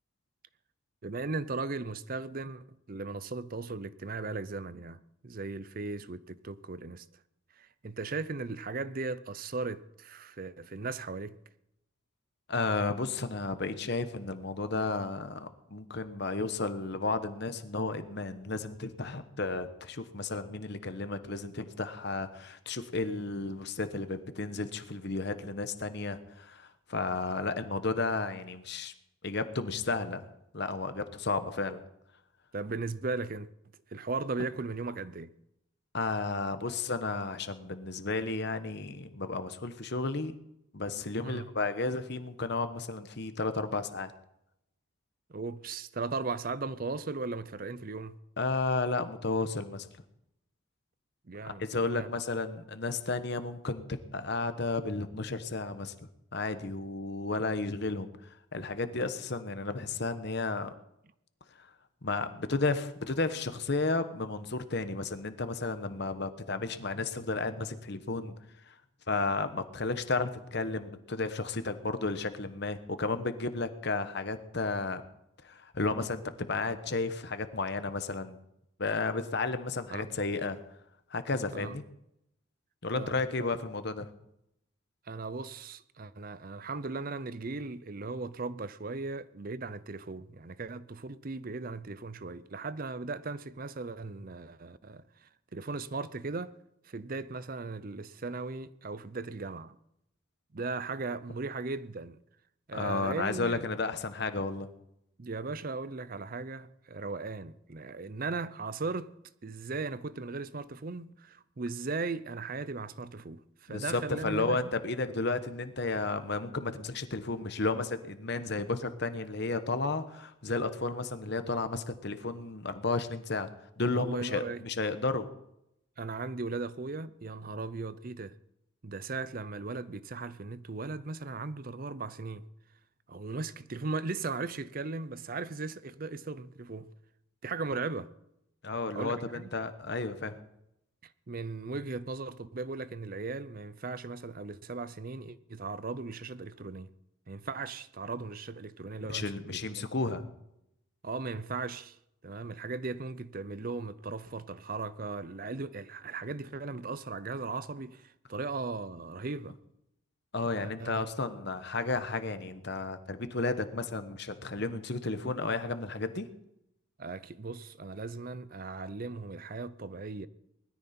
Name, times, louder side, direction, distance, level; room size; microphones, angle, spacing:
voice 1, 1.0-7.1 7.6-11.4 32.5-33.5 33.9-35.3 41.2-41.5 45.3-48.2 51.3-51.6 51.9-52.1 79.9-80.1 81.5-81.8 82.9-83.5 85.1-96.6 96.8-99.8 100.5-102.2 102.7-103.6 105.2-109.1 109.4-114.6 123.9-124.6 126.0-128.4 128.8-132.5 133.1-136.9 137.4-138.1 138.9-139.5 141.0-147.0 147.3-149.8 151.0-152.0 152.2-159.6 160.5-161.1 167.0-170.3, right 3 dB, 40° right, 0.6 m, -37 dB
voice 2, 12.5-28.9 29.2-30.3 30.5-31.8 35.9-40.3 40.7-44.1 48.4-49.9 51.4-55.9 56.3-58.1 58.5-60.7 61.6-61.7 62.0-68.3 68.7-68.8 69.1-75.0 75.4-78.4 78.8-80.6 81.1-81.8 82.8-84.1 102.7-104.7 113.7-113.8 114.2-123.5 123.8-125.3 138.6-140.3 149.1-150.2 160.3-166.3, left 3 dB, 50° left, 1.1 m, -33 dB
20.0 x 13.5 x 4.4 m
head